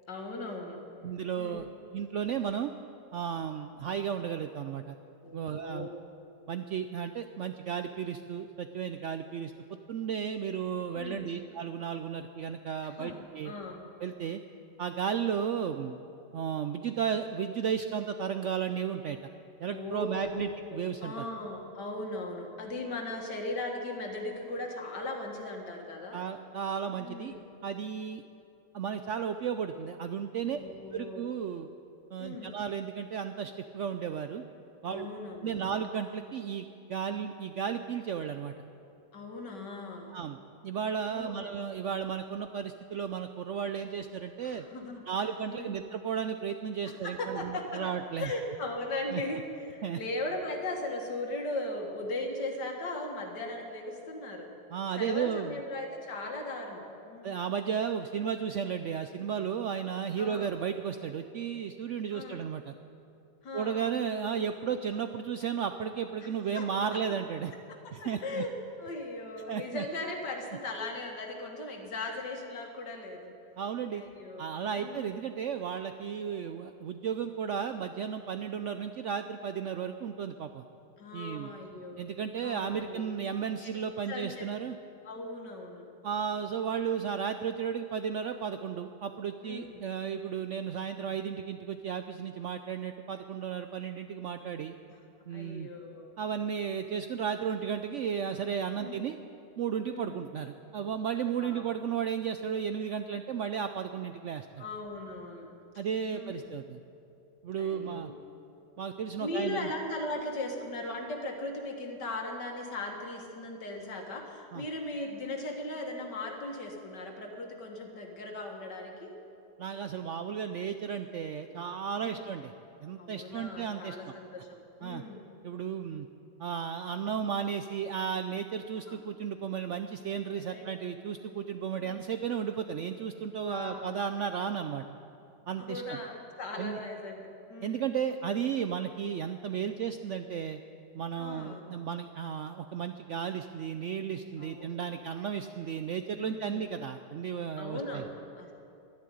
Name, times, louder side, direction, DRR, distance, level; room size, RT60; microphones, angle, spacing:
voice 1, 0.1-0.8 1.4-1.6 5.2-5.9 10.9-11.3 12.8-13.8 19.7-26.2 27.0-27.4 30.5-31.2 32.2-32.6 34.8-35.7 39.1-40.1 41.1-41.5 44.4-45.0 45.5-45.8 46.8-54.5 55.0-57.4 60.2-60.5 62.1-62.4 63.4-63.9 66.2-66.3 66.5-67.0 67.7-68.5 68.8-73.4 73.9-74.4 74.8-75.1 81.0-82.1 82.4-83.1 83.6-83.8 84.1-84.5 85.0-85.9 89.4-89.8 95.3-96.1 98.8-99.0 99.9-100.2 101.4-101.6 104.6-105.5 106.1-106.5 107.6-108.2 109.2-119.1 122.0-122.2 123.0-125.3 128.9-129.0 130.5-130.6 131.7-132.0 133.4-134.0 135.6-137.8 141.2-141.6 144.4-145.0 146.1-146.6 147.6-148.5, left 2 dB, 75° left, 2 dB, 2.3 m, -38 dB
voice 2, 1.0-2.7 3.1-5.0 5.3-5.9 6.5-13.5 14.0-14.4 14.8-16.0 16.3-19.2 19.6-21.2 26.1-27.3 27.6-28.2 28.7-30.6 30.9-31.7 32.1-34.4 34.8-35.1 35.4-38.5 40.1-40.4 40.6-44.6 45.1-48.3 49.1-49.2 49.8-50.0 54.7-55.6 57.2-62.7 63.5-67.5 67.9-68.4 69.5-69.8 73.6-74.0 74.4-80.6 81.1-81.5 82.0-84.8 86.0-94.7 95.3-95.7 96.2-99.2 99.6-104.6 105.8-106.8 107.4-108.1 108.8-109.7 114.5-114.6 119.6-122.5 122.8-124.0 124.8-125.0 125.4-126.1 126.4-134.8 135.5-136.0 136.6-136.8 137.6-140.6 140.9-148.0, right 7 dB, 85° right, 8 dB, 0.6 m, -34 dB
12.0 x 11.5 x 9.8 m, 2.7 s
omnidirectional pair, 1.9 m